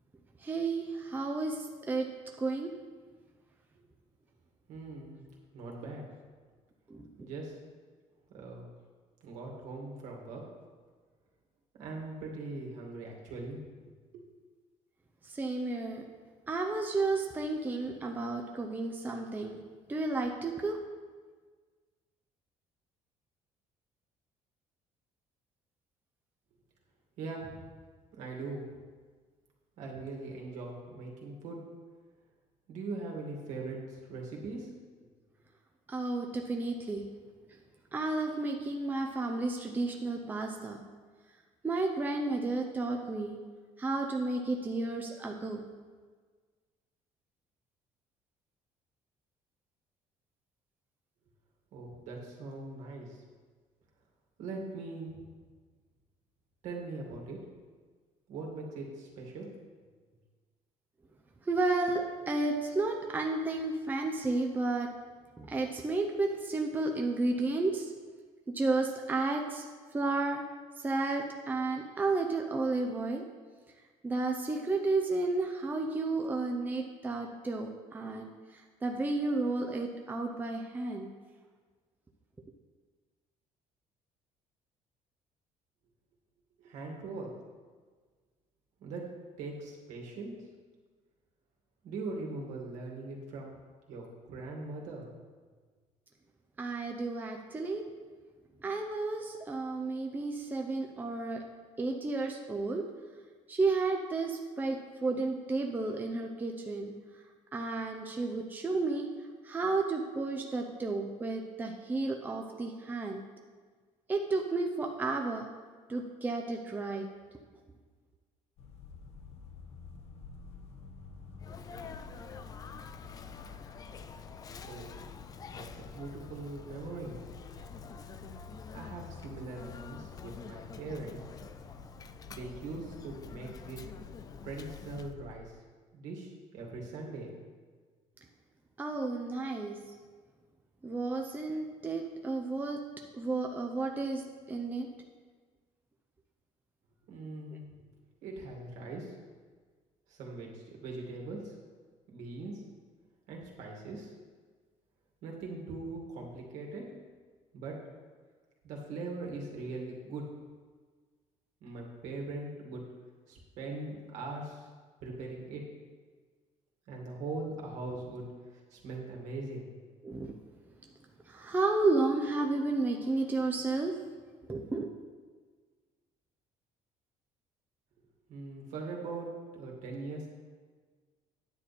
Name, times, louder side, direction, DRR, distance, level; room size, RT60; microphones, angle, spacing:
voice 1, 0.4-2.1 2.4-2.7 6.9-7.3 15.2-16.0 16.5-19.6 19.9-20.8 35.9-37.1 37.9-40.8 41.6-43.4 43.8-45.6 61.4-64.9 65.4-67.9 68.5-69.7 69.9-70.4 70.8-73.2 74.0-81.1 96.6-97.8 98.6-101.4 101.8-102.8 103.5-106.9 107.5-109.1 109.4-113.2 114.1-115.5 115.9-117.1 138.8-139.8 140.8-142.8 143.1-144.2 144.5-144.9 170.0-170.4 171.3-174.0 174.5-174.9, right 3 dB, 15° right, 2 dB, 0.7 m, -32 dB
voice 2, 4.7-5.2 5.5-6.1 7.2-7.6 8.3-8.7 9.2-10.5 11.8-13.6 14.1-14.3 27.2-27.7 28.2-28.7 29.8-31.6 32.7-34.7 51.7-53.2 54.4-55.2 56.6-57.4 58.3-59.5 86.6-87.3 88.8-89.1 89.4-90.3 91.8-93.5 93.9-95.1 124.6-125.1 125.5-127.2 128.7-131.2 132.3-133.9 134.4-135.6 135.9-137.3 147.1-147.9 148.2-149.2 150.1-151.6 152.1-152.6 153.3-154.1 155.2-156.9 157.5-157.8 158.6-160.3 161.6-162.9 163.3-164.7 165.0-165.7 166.9-168.3 168.5-169.7 178.3-180.3, right 3 dB, 75° right, -1 dB, 2.3 m, -41 dB
sound 1, 118.6-135.4, left 4 dB, 60° left, 1.2 m, -50 dB
Sneeze, 121.4-135.2, left 6 dB, 30° left, 0.4 m, -48 dB
9.9 x 8.1 x 4.3 m, 1.5 s
cardioid pair, 145°, 12 cm